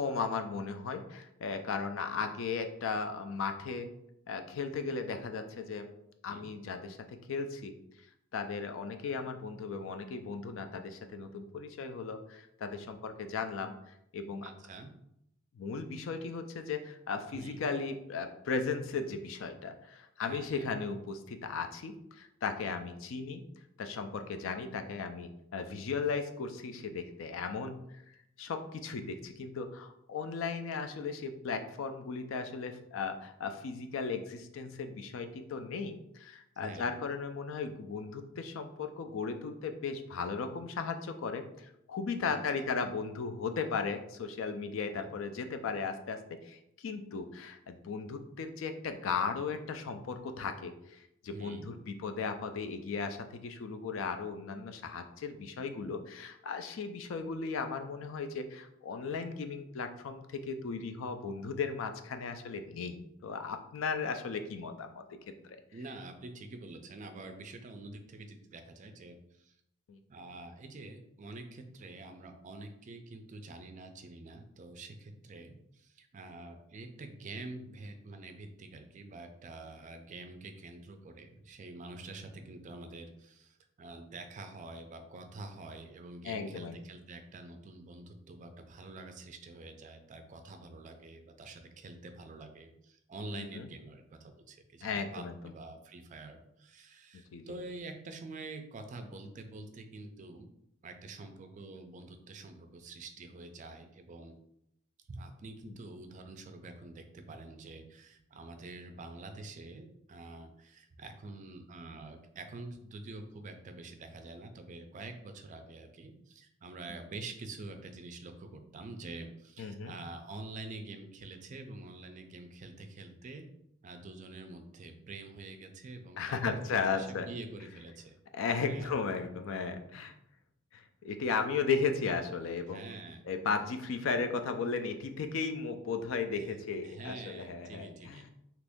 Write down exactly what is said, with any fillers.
কম আমার মনে হয়। অ্যা কারণ আগে একটা মাঠে অ্যা খেলতে গেলে দেখা যাচ্ছে যে জি। আমি যাদের সাথে খেলছি, তাদের অনেকেই আমার বন্ধু এবং অনেকেই বন্ধু না। তাদের সাথে নতুন পরিচয় হলো, তাদের সম্পর্কে জানলাম এবং আচ্ছা। মূল বিষয়টি হচ্ছে যে আ হুম। ফিজিক্যালি আ প্রেজেন্স এর যে বিষয়টা, আমি হ্যাঁ, হ্যাঁ। সেখানে উপস্থিত আছি। তাকে আমি চিনি, তার সম্পর্কে জানি, তাকে আমি আ ভিজুয়ালাইজ করছি সে দেখতে এমন। সবকিছুই দেখছি। কিন্তু অনলাইনে আসলে সে প্ল্যাটফর্ম গুলিতে আসলে আ আ ফিজিক্যাল এক্সিস্টেন্স এর বিষয়টি তো নেই। আ হ্যাঁ। যার কারণে মনে হয় বন্ধুত্বের সম্পর্ক গড়ে তুলতে বেশ ভালো রকম সাহায্য করে। খুবই তাড়াতাড়ি আচ্ছা। তারা বন্ধু হতে পারে। সোশ্যাল মিডিয়ায় তারপরে যেতে পারে আস্তে, আস্তে। কিন্তু আ বন্ধুত্বের যে একটা গাঢ় একটা সম্পর্ক থাকে, যে হুম। বন্ধুর বিপদে-আপদে এগিয়ে আসা থেকে শুরু করে আরো অন্যান্য সাহায্যের বিষয়গুলো, আ সেই বিষয়গুলি আমার মনে হয় যে অনলাইন গেমিং প্ল্যাটফর্ম থেকে তৈরি হওয়া বন্ধুদের মাঝখানে আসলে নেই। তো আপনার আসলে কি মতামত এক্ষেত্রে? না, আপনি ঠিকই বলেছেন। আবার বিষয়টা অন্য দিক থেকে যদি দেখা যায় যে, হুম, আ এই যে অনেক ক্ষেত্রে আমরা অনেককেই কিন্তু জানি না, চিনি না। তো সেক্ষেত্রে আ এই একটা গেম ভে মানে ভিত্তিক আরকি বা একটা গেমকে কেন্দ্র করে সেই মানুষটার সাথে কিন্তু আমাদের আ দেখা হয় বা কথা হয় এবং গেম একদম, খেলতে, একদম। খেলতে একটা নতুন বন্ধুত্ব বা একটা ভালো লাগা সৃষ্টি হয়ে যায়। তার কথা ভালো লাগে বা তার সাথে খেলতে ভালো লাগে। অনলাইনের হুম, গেমের কথা বলছি আরকি। যেমন একদম, পাবজি একদম। বা Free Fire। জি, তো জি। এই একটা সময় কথা বলতে, বলতে কিন্তু একটা সম্পর্ক, বন্ধুত্বের সম্পর্ক সৃষ্টি হয়ে যায় এবং আপনি কিন্তু উদাহরণস্বরূপ এখন দেখতে পারেন যে, আমাদের বাংলাদেশে আ এখন আ এখন যদিও খুব একটা বেশি দেখা যায় না। তবে কয়েক বছর আগে আরকি আমরা বেশ কিছু একটা জিনিস লক্ষ্য করতাম যে, হুম, হুম। আ অনলাইনে গেম খেলেছে এবং অনলাইনে গেম খেলতে, খেলতে আ দুজনের মধ্যে প্রেম হয়ে গেছে এবং তাদের আচ্ছা, অবশেষে আচ্ছা। বিয়ে করে ফেলেছে। হ্যাঁ, একদম, একদম। হ্যাঁ। এটি আমিও দেখেছি আসলে এবং হ্যাঁ, এ পাবজি, Free Fire এর কথা বললেন এটি থেকেই মো বোধহয় দেখেছি আসলে। হ্যাঁ, হ্যাঁ, হ্যাঁ। ঠিকই, ঠিকই।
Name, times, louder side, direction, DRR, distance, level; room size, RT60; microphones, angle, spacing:
voice 1, 0.0-4.0 4.3-5.9 6.2-7.7 8.3-13.7 14.1-14.4 15.5-23.4 23.8-65.2 65.4-65.6 69.9-70.0 86.2-86.8 93.3-93.7 94.8-95.4 97.1-97.5 105.7-105.8 119.6-119.9 126.2-127.3 128.3-130.1 130.7-132.8 133.3-138.3, left 5 dB, 70° left, 8 dB, 0.4 m, -36 dB
voice 2, 14.4-14.9 17.3-17.6 20.3-20.7 36.6-36.9 42.3-42.6 44.9-45.1 51.3-51.7 65.7-69.6 70.1-95.3 95.5-100.5 100.8-104.4 105.1-123.5 123.8-128.2 128.7-128.9 132.7-133.2 136.4-138.3, right 2 dB, 40° right, 7 dB, 0.4 m, -47 dB
2.9 x 2.5 x 3.5 m, 0.77 s
head